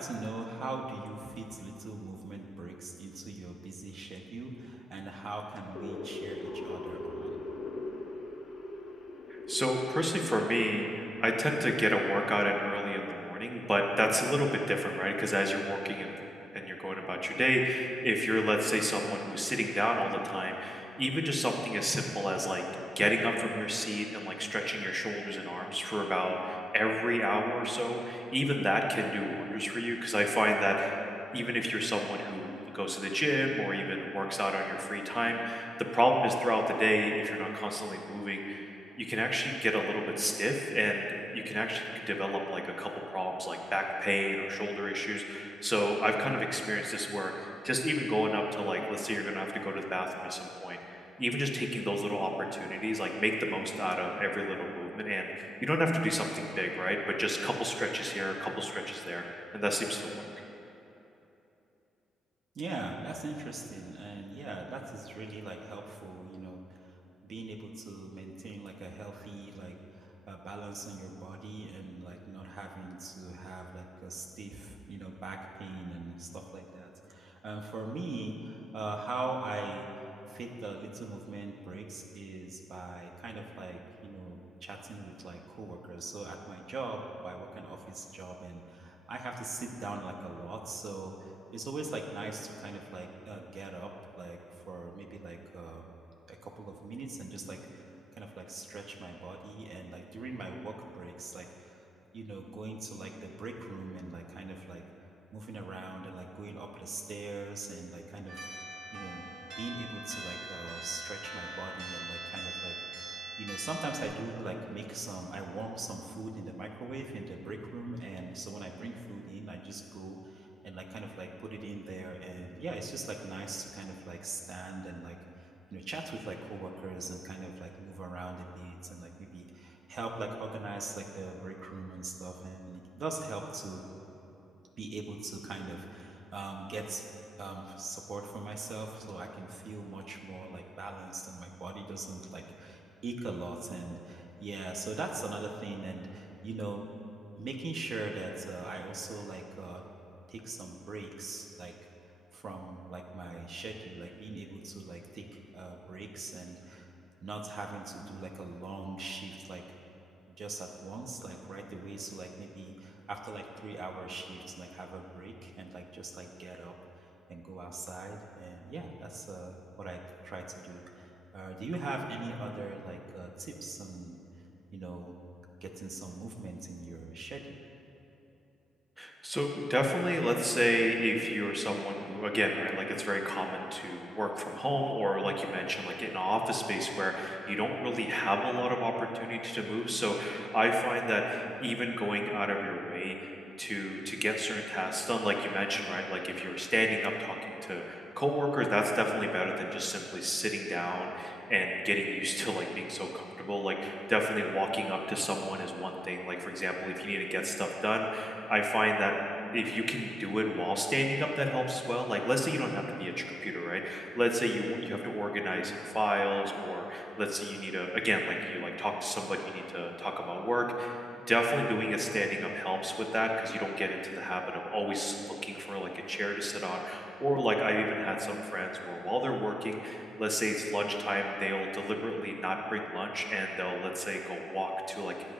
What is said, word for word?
To know how do you fit little movement breaks into your busy schedule, and how can we cheer each other on? So personally for me, I tend to get a workout in early in the morning, but that's a little bit different, right? Because as you're working and, and you're going about your day, if you're, let's say, someone who's sitting down all the time, even just something as simple as like getting up from your seat and like stretching your shoulders and arms for about every hour or so, even that can do wonders for you. Because I find that even if you're someone who goes to the gym or even works out on your free time, the problem is throughout the day, if you're not constantly moving, you can actually get a little bit stiff and you can actually develop like a couple problems like back pain or shoulder issues. So I've kind of experienced this where just even going up to like, let's say you're gonna have to go to the bathroom at some point, even just taking those little opportunities, like make the most out of every little movement. And you don't have to do something big, right? But just a couple stretches here, a couple stretches there, and that seems to work. Yeah, that's interesting. And yeah, that is really like helpful, you know, being able to maintain like a healthy, like uh, balance on your body and like not having to have like a stiff, you know, back pain and stuff like that. Uh, for me, uh, how I fit the little movement breaks is by kind of like, you know, chatting with like coworkers. So at my job, I work an office job and I have to sit down like a lot. So it's always like nice to kind of like uh, get up like for maybe like uh, a couple of minutes and just like kind of like stretch my body. And like during my work breaks, like, you know, going to like the break room and like kind of like moving around and like going up the stairs and like kind of, you know, being able to like uh, stretch my body and like kind of like, you know, sometimes I do like make some, I warm some food in the microwave in the break room. And so when I bring food in, I just go and like kind of like put it in there. And yeah, it's just like nice to kind of like stand and like, you know, chat with like coworkers and kind of like move around a bit and like maybe help like organize like the break room and stuff. And it does help to be able to kind of um, get um, support for myself so I can feel much more like balanced and my body doesn't like ache a lot. And yeah, so that's another thing. And you know, making sure that uh, I also like uh, take some breaks like from like my schedule, like being able to like take uh, breaks and not having to do like a long shift like just at once, like right away. So like maybe after like three hour shifts, like have a break and like just like get up and go outside. And yeah, that's uh, what I try to do. Uh, do you have any other like uh, tips on, you know, getting some movement in your schedule? So definitely, let's say if you're someone who, again, right, like it's very common to work from home or like you mentioned, like in an office space where you don't really have a lot of opportunity to move. So I find that even going out of your way to to get certain tasks done, like you mentioned, right, like if you're standing up talking to coworkers, that's definitely better than just simply sitting down and getting used to like being so comfortable. Like definitely walking up to someone is one thing. Like for example, if you need to get stuff done, I find that if you can do it while standing up, that helps as well. Like let's say you don't have to be at your computer, right? Let's say you you have to organize your files, or let's say you need to, again, like you like talk to somebody, you need to talk about work. Definitely doing it standing up helps with that because you don't get into the habit of always looking for like a chair to sit on. Or like I've even had some friends where while they're working, let's say it's lunchtime, they'll deliberately not bring lunch and they'll, let's say, go walk to like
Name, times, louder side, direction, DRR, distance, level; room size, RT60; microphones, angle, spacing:
voice 1, 0.0-7.4 62.5-79.9 80.3-95.8 96.3-101.8 102.1-108.4 108.9-109.3 109.6-113.1 113.4-133.8 134.8-137.1 137.4-146.8 147.4-149.8 150.3-151.7 152.0-156.9 157.2-159.6 160.3-174.2 174.7-175.2 175.6-177.6, right 3 dB, 60° right, 2 dB, 1.0 m, -42 dB
sound 1, 5.5-12.7, left 2 dB, 65° left, 1.3 m, -42 dB
voice 2, 9.3-16.2 16.5-22.6 23.0-31.0 31.3-60.3 179.0-193.3 193.6-209.1 209.5-235.2, equal, 5° right, 1 dB, 1.2 m, -31 dB
sound 2, 108.3-114.0, right 2 dB, 85° right, 2.2 m, -42 dB
18.0 x 8.6 x 2.6 m, 2.9 s
cardioid pair, 90°, 0 cm